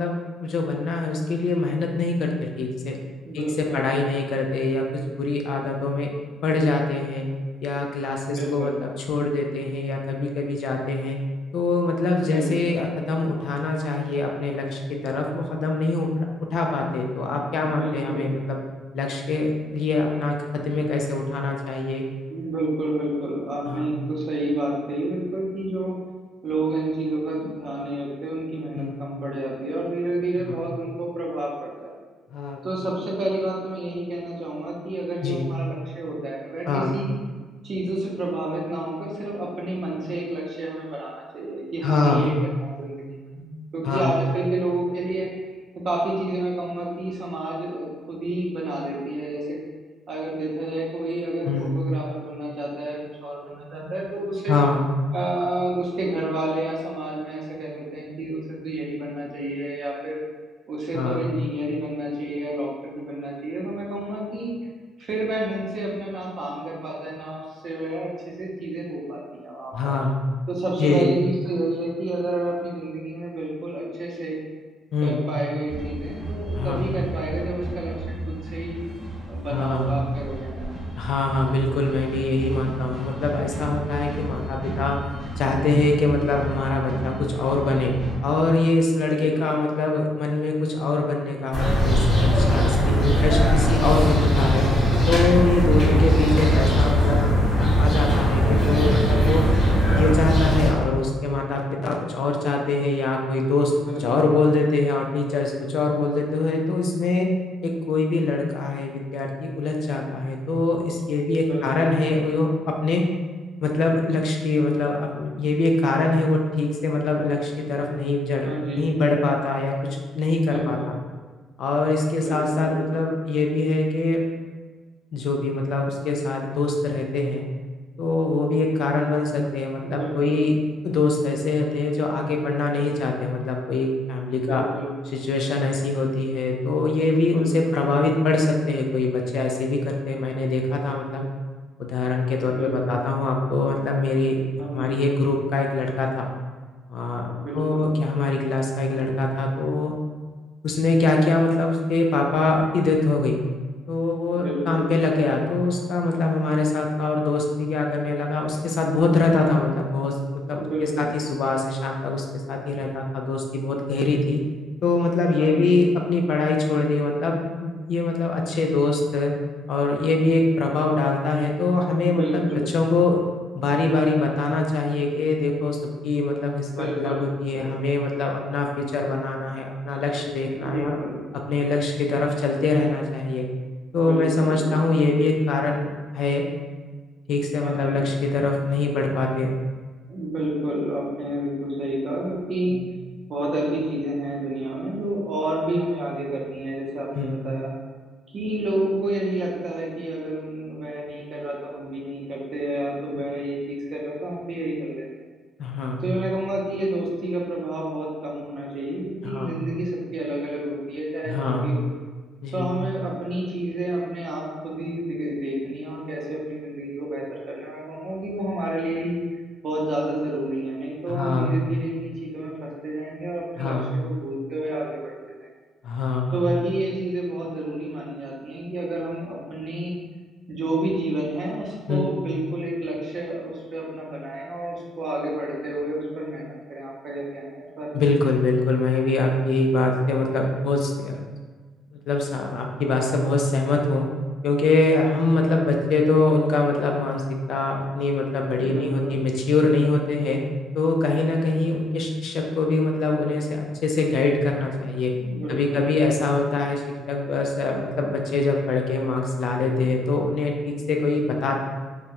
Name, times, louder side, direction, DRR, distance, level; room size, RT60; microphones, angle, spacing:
voice 1, 0.0-3.0 3.3-6.1 6.4-7.3 7.6-11.2 11.5-16.3 16.5-18.6 18.9-22.0 23.7-23.9 28.8-29.0 30.4-30.6 32.3-32.7 35.2-35.5 36.7-36.9 41.8-42.3 43.9-44.1 51.4-51.7 54.5-54.8 60.9-61.2 69.7-70.2 70.8-71.1 74.9-75.2 76.6-76.9 79.5-80.0 81.0-85.0 85.4-87.9 88.2-94.7 95.1-97.3 97.6-99.4 99.9-103.7 104.0-107.3 107.6-113.0 113.6-118.5 118.8-119.7 120.1-120.8 121.6-124.2 125.1-127.4 128.0-130.5 130.8-134.6 135.1-141.2 141.8-144.4 144.7-146.3 146.9-149.9 150.6-153.3 153.9-160.1 160.5-164.4 164.8-169.3 169.7-172.5 172.7-173.2 173.6-181.0 181.5-183.5 183.9-186.4 187.3-189.5 192.7-192.8 197.1-197.4 205.6-206.0 209.2-209.6 211.3-211.7 212.4-212.7 221.1-221.6 223.6-223.9 225.8-226.4 231.9-232.1 237.9-241.2 241.9-244.1 244.4-247.2 247.5-250.4 250.7-255.1 255.5-261.6, left 3 dB, 70° left, 2 dB, 0.3 m, -23 dB
voice 2, 3.2-3.9 8.3-8.7 12.3-12.8 17.2-18.3 22.3-25.9 26.4-31.9 32.6-37.1 37.6-42.3 42.6-45.3 45.8-49.6 50.1-54.6 55.1-60.2 60.7-64.5 65.0-69.9 70.5-74.4 75.0-78.8 79.3-80.7 89.0-89.5 93.6-94.2 95.6-96.2 103.7-104.3 111.4-111.9 118.5-118.8 120.3-120.9 122.2-123.0 129.8-130.4 134.4-134.9 137.2-137.8 142.5-143.0 144.6-145.0 147.4-147.9 154.3-154.8 160.6-161.2 165.4-165.7 172.1-172.7 176.8-177.1 177.5-177.7 180.5-181.2 184.1-185.1 187.6-188.0 190.1-193.0 193.3-197.7 198.3-205.1 206.0-211.9 212.5-219.2 219.6-223.8 224.0-225.1 226.3-230.0 230.5-237.9 248.6-249.2 255.1-255.8, right 1 dB, 50° right, -3 dB, 0.5 m, -29 dB
sound 1, 75.7-88.2, right 1 dB, 15° right, 0.7 m, -33 dB
sound 2, 91.5-100.7, equal, 50° left, 0.8 m, -19 dB
2.2 x 2.0 x 2.8 m, 1.4 s
cardioid pair, 120°, 0 cm